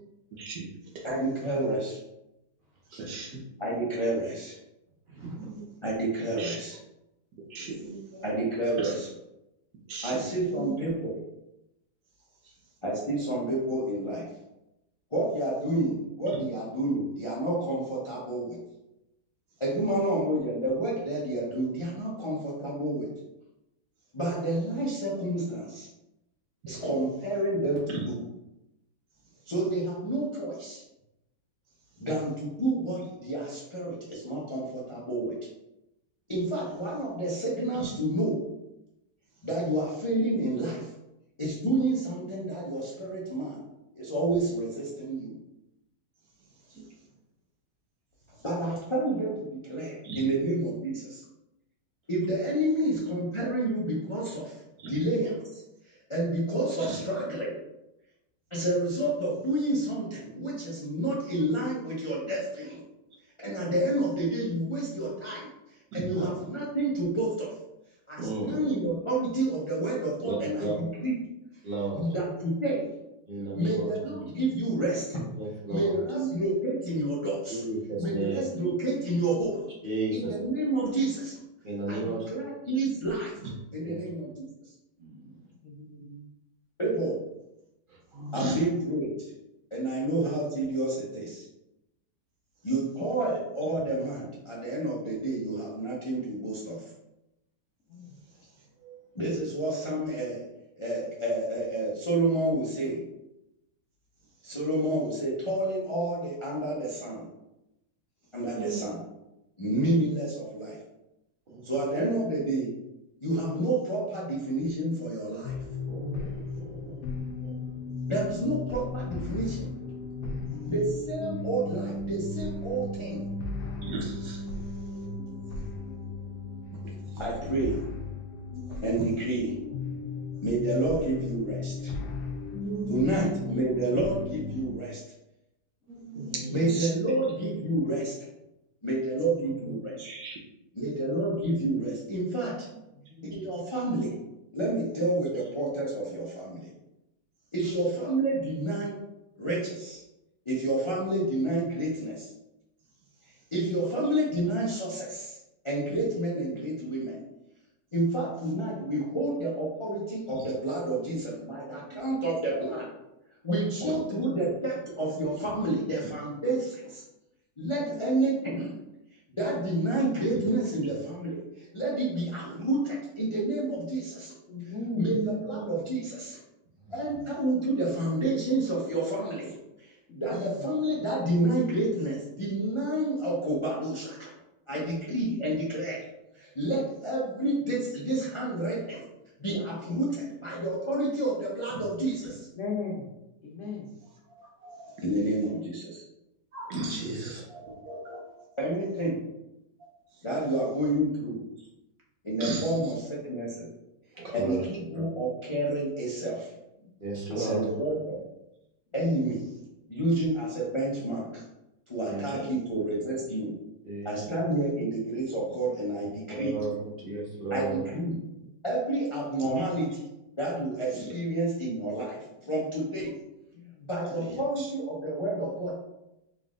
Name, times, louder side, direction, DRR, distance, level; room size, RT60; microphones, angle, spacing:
voice 1, 1.0-2.0 3.6-4.5 5.8-6.8 8.2-9.1 10.0-11.2 12.8-14.3 15.1-18.6 19.6-23.1 24.1-25.9 26.7-28.2 29.5-30.8 32.0-35.3 36.3-38.3 39.4-40.9 41.4-43.6 43.9-45.3 48.4-51.2 52.1-54.6 54.9-55.3 56.1-57.5 58.5-62.8 63.4-65.5 65.9-67.5 68.1-68.2 68.5-70.7 71.0-71.1 71.9-72.9 73.5-75.2 75.7-77.6 78.0-79.7 80.1-81.3 81.9-83.4 83.7-84.5 86.8-87.2 88.3-89.3 89.7-91.4 92.6-96.8 99.1-100.4 100.8-103.0 104.4-107.2 108.3-109.0 109.6-110.8 111.6-112.7 113.2-115.5 118.1-119.7 120.6-123.3 127.2-127.8 128.8-129.5 130.4-131.9 132.9-135.0 136.5-138.1 138.8-140.1 140.7-142.7 143.3-144.1 144.5-146.7 147.5-149.0 149.4-150.0 150.5-152.3 153.5-155.4 155.6-157.2 157.9-162.8 163.4-167.0 167.6-168.8 169.3-174.3 175.0-176.4 176.9-179.5 179.9-184.3 184.7-186.1 186.3-189.0 189.4-192.5 195.0-196.0 198.6-199.2 200.2-201.4 202.2-203.7 204.3-206.5 207.3-208.2 208.9-209.4 209.9-211.4 211.9-213.5 214.0-216.5 217.5-218.2 218.6-220.0 220.4-223.2 223.9-225.7, right 1 dB, 35° left, -6 dB, 0.5 m, -29 dB
voice 2, 2.9-3.4 6.4-6.6 7.3-7.8 8.8-8.9 9.9-10.2 16.3-16.4 26.6-26.8 27.9-28.1 37.7-37.9 50.0-50.3 54.8-55.0 56.8-57.0 65.9-66.1 83.4-83.5 88.3-88.6 123.8-124.5 125.6-125.7 126.7-127.3 127.7-127.8 128.7-129.1 136.3-136.9 140.0-140.4 160.3-160.5 163.8-164.0 166.0-166.1 170.3-170.4 191.7-191.8 196.7-197.4 200.2-200.3 202.4-202.9 219.4-219.5 220.9-221.1 224.2-224.7, right 3 dB, 80° right, 0 dB, 1.5 m, -37 dB
voice 3, 5.1-5.5 66.2-66.3 68.2-68.7 70.2-70.7 71.6-72.0 73.3-74.2 75.4-76.0 77.5-78.4 79.8-80.3 81.6-82.2 83.8-84.0 85.0-85.3 87.9-88.5 98.8-99.0 111.5-111.8 115.9-117.0 117.4-117.6 120.2-120.7 136.1-136.6 139.6-139.7 176.8-177.2 184.7-184.8 196.6-197.4 204.1-204.6 204.9-205.0 207.0-207.7 210.1-210.2 212.0-212.2 212.7-212.8 213.8-214.3 216.3-217.8, right 3 dB, 35° right, -4 dB, 1.0 m, -35 dB
voice 4, 7.5-8.2 76.1-76.3 78.3-78.7 80.4-80.5 108.5-108.8 132.6-133.6 135.9-136.7 147.6-147.7 161.9-162.2 162.5-162.6 163.7-164.0 167.8-168.0 175.0-175.6 194.4-195.0 196.5-196.7 197.5-198.2 212.3-212.5, right 5 dB, 60° right, -3 dB, 1.4 m, -38 dB
voice 5, 10.3-10.7 58.6-58.7 72.1-72.2 78.5-79.1 85.6-86.2 97.9-98.5 136.4-136.7 139.3-139.5 143.1-143.4 174.5-175.2 180.1-180.7 192.5-193.0 193.4-193.9 206.8-207.1 212.4-212.6 214.5-215.0 222.4-222.6 223.5-223.9, left 4 dB, 60° left, -2 dB, 0.9 m, -39 dB
sound 1, 115.4-134.8, left 3 dB, 80° left, 1.2 m, -35 dB
4.0 x 3.7 x 2.5 m, 0.90 s
omnidirectional pair, 1.8 m